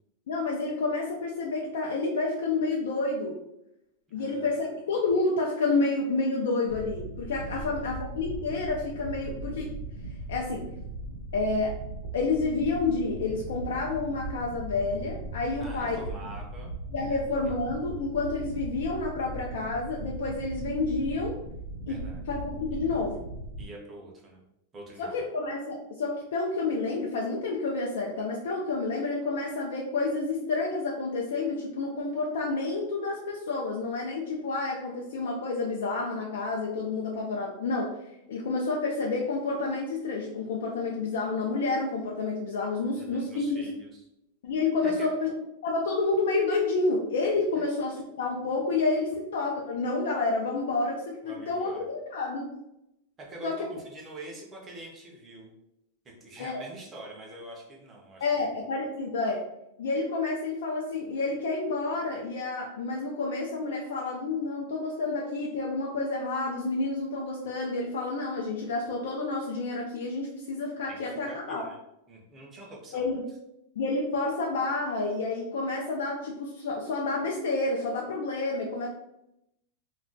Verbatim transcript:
Não, mas ele começa a perceber que tá ele vai ficando meio doido. E ele percebe que todo mundo tá ficando meio meio doido ali, porque a a fa a família inteira fica meio porque é assim, eh, eles viviam de eles compravam uma casa velha, aí o Ah, pai reformava. ia reformando, enquanto eles viviam na própria casa, depois eles vendiam e Verdade. faziam tudo de novo. Ia para o outro, né, outro Só que ele imóvel. começa só que pelo que eu me lembro, faz muito tempo que eu vi a série, tá, mas pelo que eu me lembro, ele começa a ver coisas estranhas acontecendo, tipo, no comportamento das pessoas, não é nem tipo: "Ai, acontecia uma coisa bizarra na casa e todo mundo apavorado", não, ele começou a perceber comportamentos estranhos, tipo, um comportamento bizarro na mulher, um comportamento bizarros nos Uhum, nos nos filhos, filhos. e ele É que começou a perceber que estava todo mundo meio doidinho. Ele É. começou a assustar um pouco e aí ele se toca, fala: "Não galera, vamos embora que isso aqui tudo Vamos tem um outro embora. recado". É porque agora Só eu que tô confundindo esse com aquele M T V, que é a mesma é. história, mas eu acho que não, eu acho que É, é parecido, é. E ele começa, ele fala assim e ele quer ir embora, e a mas no começo a mulher fala: "Hum, não, não tô gostando daqui, tem alguma coisa errada, os meninos não estão gostando", e ele fala: "Não, a gente gastou todo o nosso dinheiro aqui, a gente precisa ficar tem aqui que até ficar aqui, acabar". né. Não não tinha outra opção. Ele e ele força a barra, e aí começa a dar, tipo, só só dá besteira, só dá problema, e come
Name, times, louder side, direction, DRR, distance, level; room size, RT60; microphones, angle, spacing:
voice 1, 0.3-3.4 4.1-9.7 10.3-10.7 11.3-11.8 12.1-16.0 16.9-21.4 21.9-22.0 22.3-23.2 25.0-38.0 38.3-43.7 44.4-45.3 45.6-52.5 53.4-53.6 56.4-56.6 58.2-59.4 59.8-71.7 72.9-73.2 73.8-78.9, left 3 dB, 75° left, -1 dB, 0.4 m, -29 dB
voice 2, 4.1-4.5 7.5-7.9 15.6-16.7 17.1-17.2 21.9-22.2 23.6-24.4 24.7-25.3 43.0-44.1 44.8-45.1 47.6-47.7 51.2-51.8 53.2-55.5 56.0-58.5 70.9-71.8 72.1-73.2, right 2 dB, 15° right, -2 dB, 0.5 m, -45 dB
sound 1, 6.7-23.7, right 2 dB, 80° right, 0.5 m, -38 dB
2.3 x 2.2 x 3.8 m, 0.85 s
supercardioid pair, 180°, 0 cm